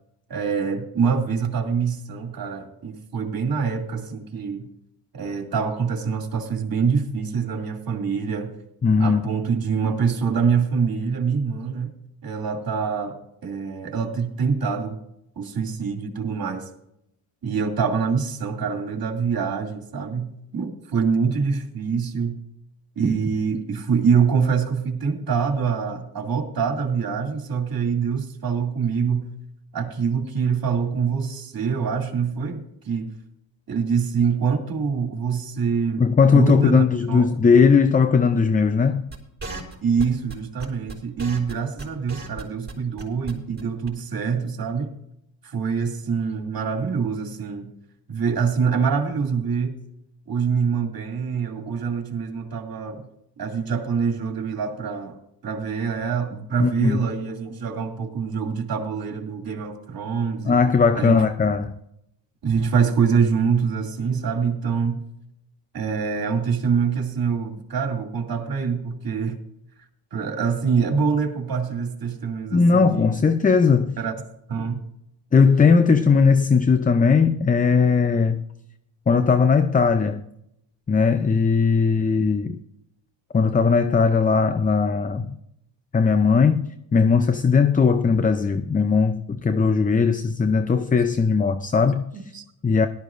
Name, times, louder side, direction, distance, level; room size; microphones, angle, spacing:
voice 1, 0.3-4.7 5.1-8.5 9.0-11.9 12.2-13.2 13.4-15.0 15.4-16.7 17.4-22.4 23.0-29.3 29.7-33.1 33.7-36.0 36.3-37.4 39.8-45.0 45.4-47.7 48.1-49.8 50.3-53.0 53.4-55.2 55.4-60.6 60.9-61.3 62.4-65.0 65.7-69.4 70.1-73.3 74.0-74.1 74.5-74.8 91.2-91.4 92.1-92.4, right 6 dB, 45° right, 2.7 m, -25 dB
voice 2, 8.8-9.2 36.0-39.1 56.6-57.0 60.5-61.7 72.5-74.0 75.3-78.4 79.1-80.2 80.9-82.6 83.3-85.4 85.9-92.0 92.6-92.9, left 5 dB, 15° left, 0.5 m, -18 dB
sound 1, 39.1-42.7 43.0-43.3 43.6-43.7 43.9-44.0, right 3 dB, 20° right, 4.9 m, -35 dB
17.5 x 13.0 x 2.6 m
cardioid pair, 90°, 50 cm